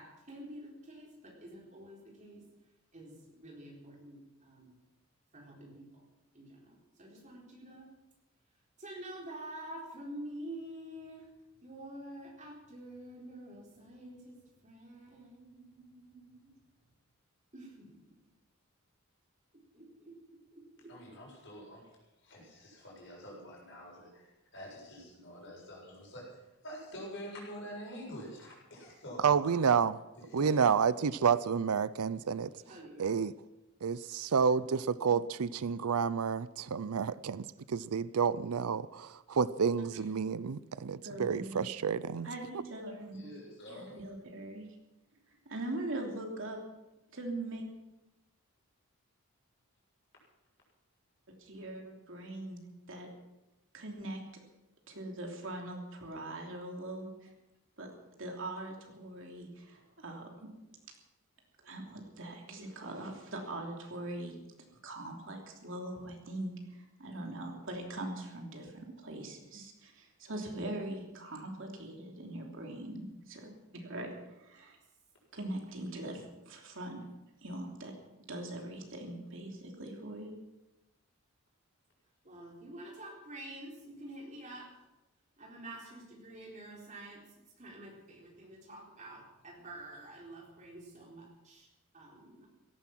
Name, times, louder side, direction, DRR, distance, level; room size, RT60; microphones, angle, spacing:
voice 1, 0.0-2.4 2.9-4.7 5.3-6.1 6.3-7.9 8.8-11.3 11.6-16.5 17.5-18.0 19.7-20.1 20.5-20.9 32.6-33.1 34.1-34.4 74.6-74.7 82.2-84.7 85.4-91.7 91.9-92.5, right 1 dB, 35° right, -1 dB, 4.2 m, -48 dB
voice 2, 20.9-21.9 22.2-29.5 30.1-30.7 43.1-44.1, equal, 55° left, -2 dB, 7.4 m, -47 dB
voice 3, 29.2-30.0 30.3-32.5 33.0-33.3 33.8-42.3, right 6 dB, 90° right, 17 dB, 0.5 m, -30 dB
voice 4, 41.0-41.7 42.2-43.3 43.7-44.7 45.4-46.6 47.1-47.6 51.4-52.6 52.9-53.1 53.7-54.2 54.9-57.3 57.8-57.9 58.2-60.5 61.6-64.4 64.7-74.1 74.4-74.8 75.3-77.0 77.4-77.9 78.3-80.3, right 1 dB, 60° right, 1 dB, 3.1 m, -42 dB
17.0 x 14.5 x 6.0 m, 0.97 s
head